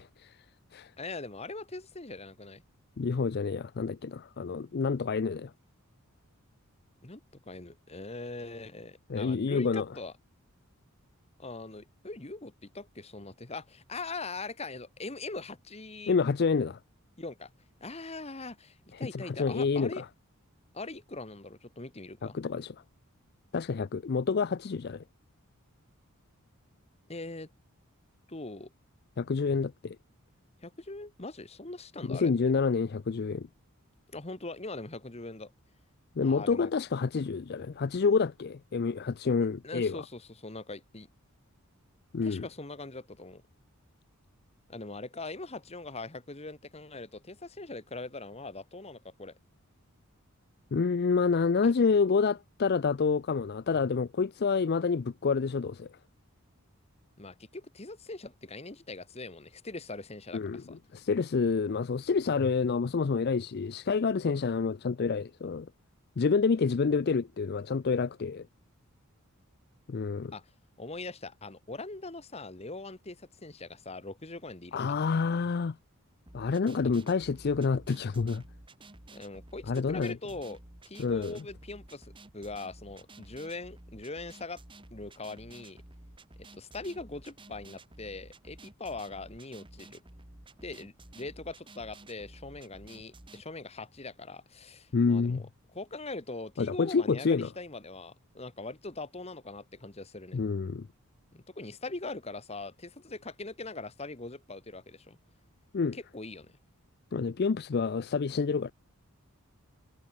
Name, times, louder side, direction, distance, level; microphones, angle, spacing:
voice 1, 1.0-2.6 7.0-10.1 11.4-16.1 17.2-17.5 17.8-20.0 20.7-22.4 27.1-27.5 28.3-28.7 30.6-32.3 34.1-35.5 36.2-36.7 39.4-41.1 42.2-43.4 44.7-49.4 57.2-60.8 70.3-70.4 70.8-74.9 79.1-84.6 84.9-85.8 86.5-90.0 90.6-95.5 95.7-100.4 101.3-105.2 105.9-106.6, left 3 dB, 30° left, 1.4 m, -41 dB
voice 2, 3.0-5.5 9.1-9.8 16.1-16.8 18.9-20.1 22.3-22.7 23.5-25.0 29.2-30.0 32.1-33.5 36.2-40.0 42.1-42.4 50.7-55.9 60.3-65.7 66.2-68.5 69.9-70.3 74.7-75.7 76.3-78.4 79.7-80.2 81.0-81.4 94.9-95.4 96.6-97.5 100.3-100.9 105.7-106.0 107.1-108.7, left 5 dB, 45° left, 0.4 m, -28 dB
sound 1, 76.3-93.4, right 2 dB, 20° right, 2.1 m, -52 dB
head